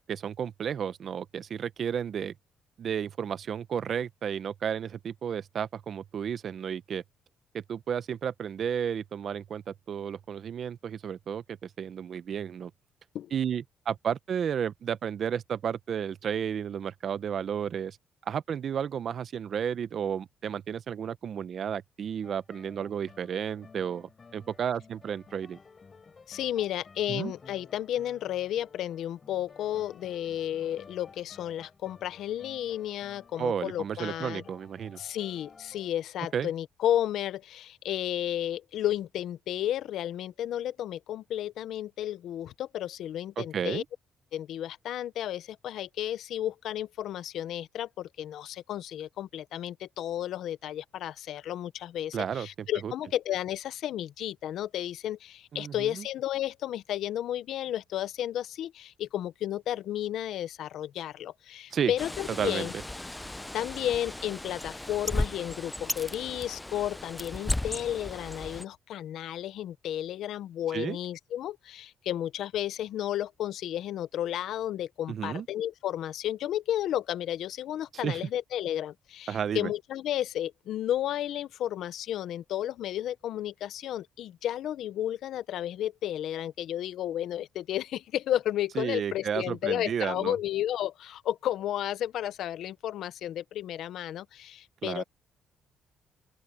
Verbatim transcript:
que son complejos, ¿no? Que sí requieren de, de información correcta y no caer en ese tipo de estafas como tú dices, ¿no? Y que, que tú puedas siempre aprender y tomar en cuenta todos los conocimientos y sobre todo que te esté yendo muy bien, ¿no? Y aparte de, de aprender esta parte del trading, de los mercados de valores, ¿has aprendido algo más así en Reddit o te mantienes en alguna comunidad activa, aprendiendo algo diferente o enfocada siempre en trading? Sí, mira, em, ahí también en Reddit aprendí un poco de lo que son las compras en línea, cómo Oh, el comercio colocar. electrónico, me imagino. Sí, sí, exacto, Ok. en e-commerce. Eh, lo intenté, realmente no le tomé completamente el gusto, pero sí lo intenté. Okey, Entendí bastante. A veces pues hay que sí buscar información extra porque no se consigue completamente todos los detalles para hacerlo muchas veces, claro, pero siempre es es como útil. que te dan esa semillita, ¿no? Te dicen, estoy Ujú, haciendo esto, me está yendo muy bien, lo estoy haciendo así, y como que uno termina de desarrollarlo. sí, Pero también totalmente. también en plataformas y en grupos de Discord, también en Telegram, hay unos canales en Telegram Sí, buenísimos que muchas veces no los consigues en otro lado, donde ujú, comparten información. Yo me quedo loca, mira, yo sigo unos sí, canales de Telegram ajá, que dime. muchas veces no hay la información en todos los medios de comunicación y ya lo divulgan a través de Telegram, que yo digo, bueno, este tiene que dormir con el Sí, queda presidente de los sorprendida, Estados ¿no? Unidos o, o cómo hace para saber la información de primera mano, pero Claro.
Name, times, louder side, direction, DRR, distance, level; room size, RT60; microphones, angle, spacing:
voice 1, 0.1-2.3 2.8-7.0 7.5-12.7 13.3-18.0 18.3-25.6 27.1-27.3 33.4-35.0 36.3-36.5 43.4-43.8 52.1-52.9 55.5-56.0 61.7-61.9 62.4-62.7 70.7-71.0 75.1-75.5 77.9-78.2 79.3-79.7 88.7-90.4 94.8-95.0, right 8 dB, 60° right, 0.9 m, -32 dB
sound 1, 22.2-35.9, left 5 dB, 35° left, 4.0 m, -54 dB
voice 2, 26.3-34.4 35.0-43.8 44.3-62.7 63.5-95.0, left 12 dB, 80° left, 0.8 m, -32 dB
Bird, 62.0-68.6, left 1 dB, 10° left, 0.6 m, -35 dB
open air
cardioid pair, 90°, 0 cm